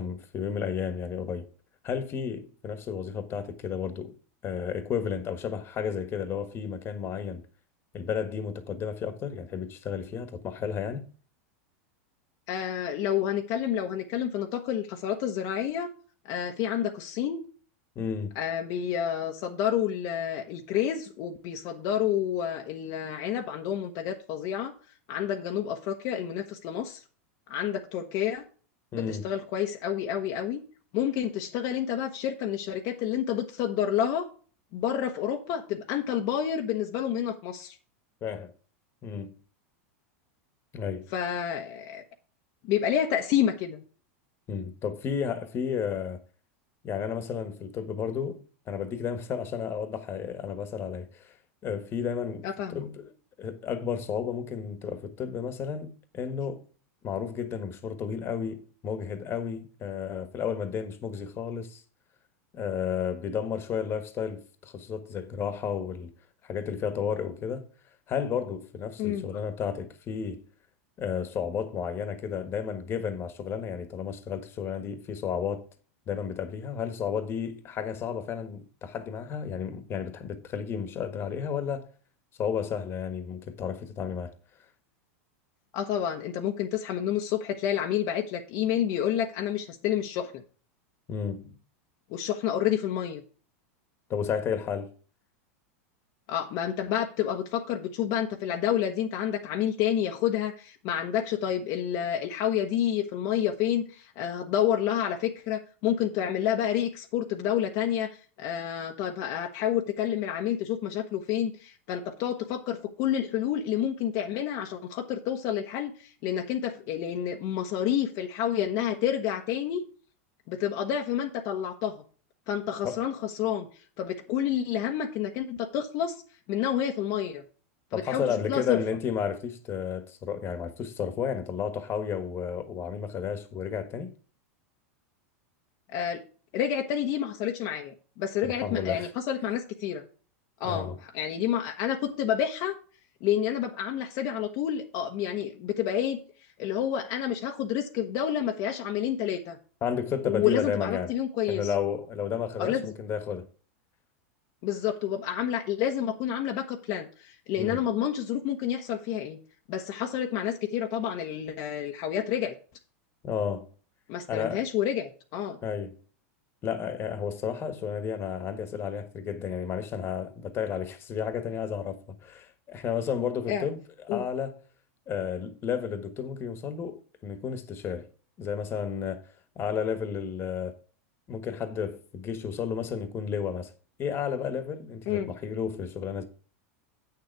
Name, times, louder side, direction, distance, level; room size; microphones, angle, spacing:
voice 1, 0.0-1.5 1.8-4.1 4.4-7.4 7.9-11.1 17.9-18.3 28.9-29.3 38.2-38.5 39.0-39.3 40.7-41.1 44.5-46.2 46.8-51.3 51.6-53.1 53.4-56.6 57.0-61.8 62.5-66.1 66.4-67.7 68.1-70.4 71.0-75.6 76.1-81.9 82.4-84.3 91.1-91.5 94.1-94.9 122.8-123.0 127.9-134.1 138.4-139.1 140.6-141.0 149.8-151.1 151.5-153.5 157.6-157.8 163.2-163.7 164.3-164.6 165.6-166.0 166.6-173.8 174.1-174.6 175.1-178.1 178.4-179.2 179.5-180.7 181.3-183.7 184.0-186.2, left 7 dB, 30° left, 1.4 m, -32 dB
voice 2, 12.5-15.9 16.2-17.4 18.3-24.7 25.1-27.0 27.5-28.4 28.9-30.6 30.9-34.3 34.7-37.8 41.1-42.0 42.6-43.8 52.4-52.8 69.0-69.3 85.7-90.4 92.1-93.2 96.3-119.8 120.5-122.0 122.5-126.2 126.5-127.4 127.9-128.8 135.9-136.2 136.5-140.0 140.6-142.7 143.2-146.2 146.6-149.6 150.2-151.7 152.6-152.9 154.6-159.4 159.7-162.5 164.1-165.6 173.5-173.6 174.1-174.2 185.1-185.3, left 10 dB, 50° left, 1.0 m, -29 dB
8.1 x 6.8 x 4.6 m
supercardioid pair, 125°, 8 cm